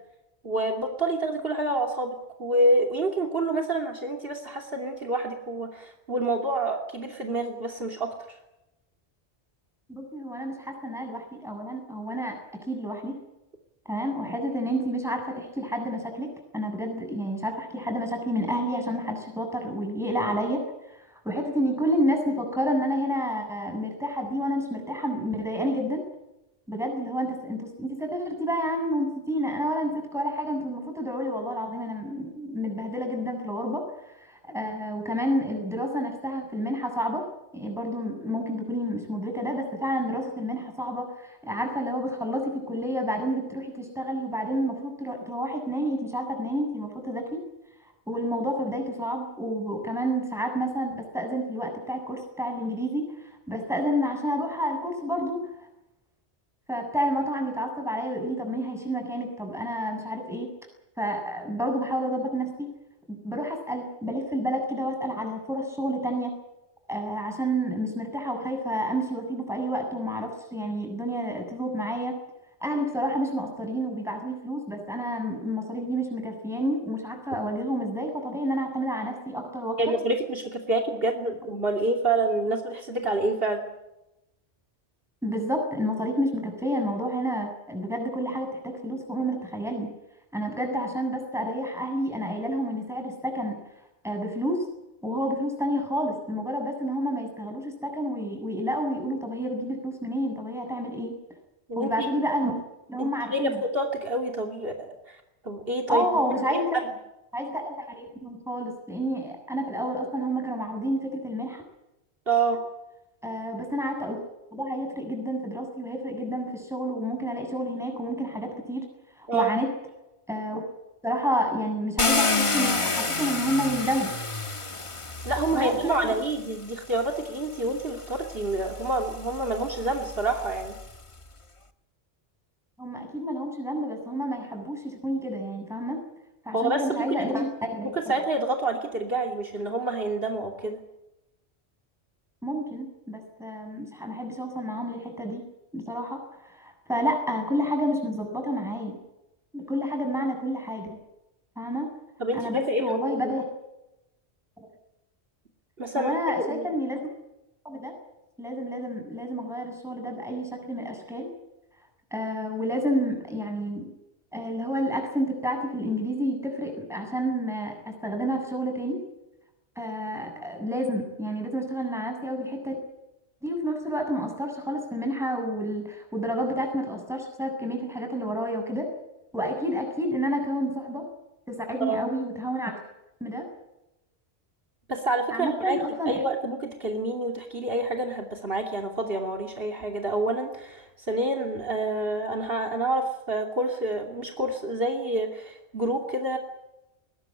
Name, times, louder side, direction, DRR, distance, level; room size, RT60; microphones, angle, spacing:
voice 1, 0.4-8.4 79.8-83.6 101.7-102.1 103.0-106.1 106.5-106.9 112.3-112.6 119.3-119.5 125.2-130.8 136.5-137.3 137.8-140.8 152.2-152.9 155.8-156.7 181.8-182.1 184.9-196.4, right 2 dB, 55° right, 3 dB, 3.1 m, -28 dB
voice 2, 9.9-12.4 12.7-13.2 13.9-20.6 21.2-26.0 26.7-33.8 34.3-37.2 37.5-47.4 48.1-53.0 53.5-55.4 56.7-60.5 61.0-62.7 63.1-66.3 66.9-72.1 72.6-79.9 85.2-88.5 88.8-89.9 90.3-93.6 94.0-94.6 95.0-101.2 101.8-102.5 102.9-103.6 105.9-106.8 107.3-111.6 113.2-114.2 114.5-118.8 119.2-119.7 120.3-120.6 121.0-124.1 125.5-126.1 132.8-136.0 136.5-137.9 142.4-145.4 145.7-146.2 146.6-149.0 149.5-151.0 151.6-151.9 152.3-153.4 154.6-154.7 155.9-157.0 157.6-157.9 158.4-161.3 162.1-163.9 164.3-169.0 169.8-172.8 173.4-178.9 179.3-181.0 181.5-182.8 183.2-183.5 185.3-186.2, equal, ahead, 3 dB, 7.6 m, -29 dB
Car, 122.0-126.1 127.0-127.1 127.7-131.0, left 3 dB, 30° left, 1.3 m, -29 dB
21.5 x 20.5 x 8.8 m, 0.92 s
omnidirectional pair, 1.2 m